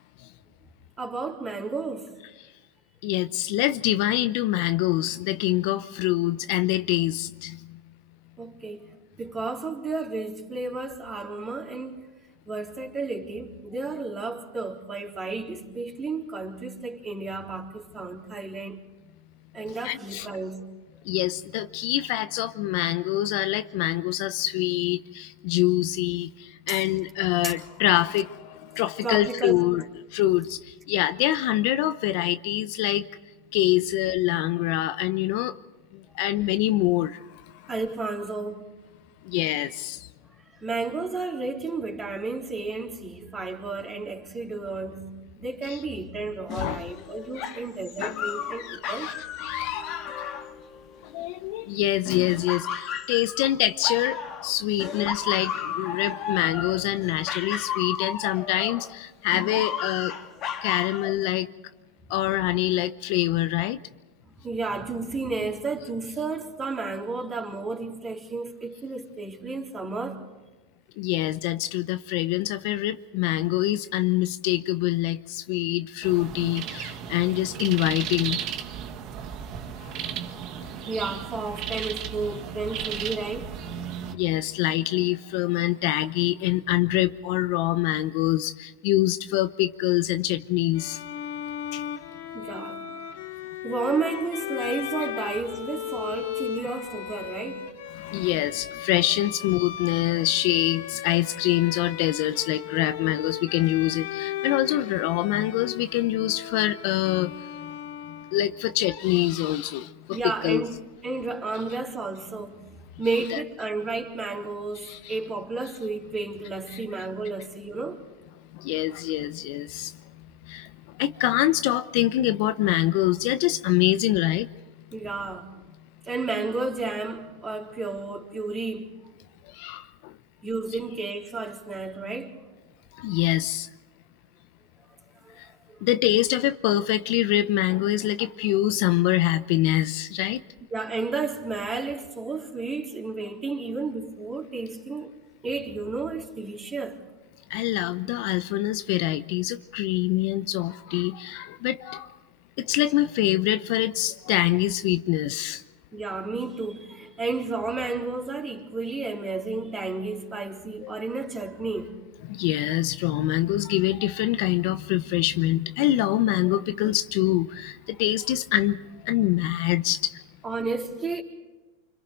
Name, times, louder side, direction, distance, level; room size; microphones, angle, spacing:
voice 1, 1.0-2.1 8.4-8.8 9.2-12.0 12.5-18.8 19.5-20.7 21.5-21.6 22.0-22.1 26.7-26.8 27.4-27.6 29.0-29.8 37.7-38.6 39.6-39.8 40.6-49.2 54.8-54.9 64.4-70.2 80.9-83.5 92.3-93.0 93.6-97.6 110.1-110.8 111.0-118.0 124.9-125.5 126.1-128.9 130.4-132.4 135.2-135.4 135.7-135.8 140.7-145.1 145.4-147.0 155.9-161.9 170.4-171.2, right 3 dB, 20° right, 3.6 m, -32 dB
voice 2, 3.0-7.8 19.8-20.3 21.0-29.8 30.1-33.1 33.5-35.6 35.9-37.2 39.2-40.1 45.7-45.8 46.6-46.8 47.4-47.6 48.0-48.1 48.6-50.1 51.1-60.1 60.6-61.5 62.1-63.8 71.0-78.4 79.8-80.1 84.1-91.0 91.7-91.8 97.9-107.3 107.6-107.7 108.3-110.6 113.3-113.4 114.8-115.2 116.7-116.8 118.5-119.9 120.5-124.5 129.5-130.1 132.9-133.7 135.8-140.4 147.5-152.1 152.6-155.6 160.8-160.9 162.3-170.2, left 15 dB, 60° left, 0.8 m, -25 dB
sound 1, 46.5-51.5 52.0-54.5 54.8-58.9 59.3-61.1, left 8 dB, 40° left, 2.3 m, -34 dB
sound 2, 76.0-84.1, right 9 dB, 45° right, 1.6 m, -35 dB
Bowed string instrument, 90.7-108.6, left 10 dB, 85° left, 2.7 m, -36 dB
29.5 x 26.0 x 3.9 m
supercardioid pair, 140°, 0 cm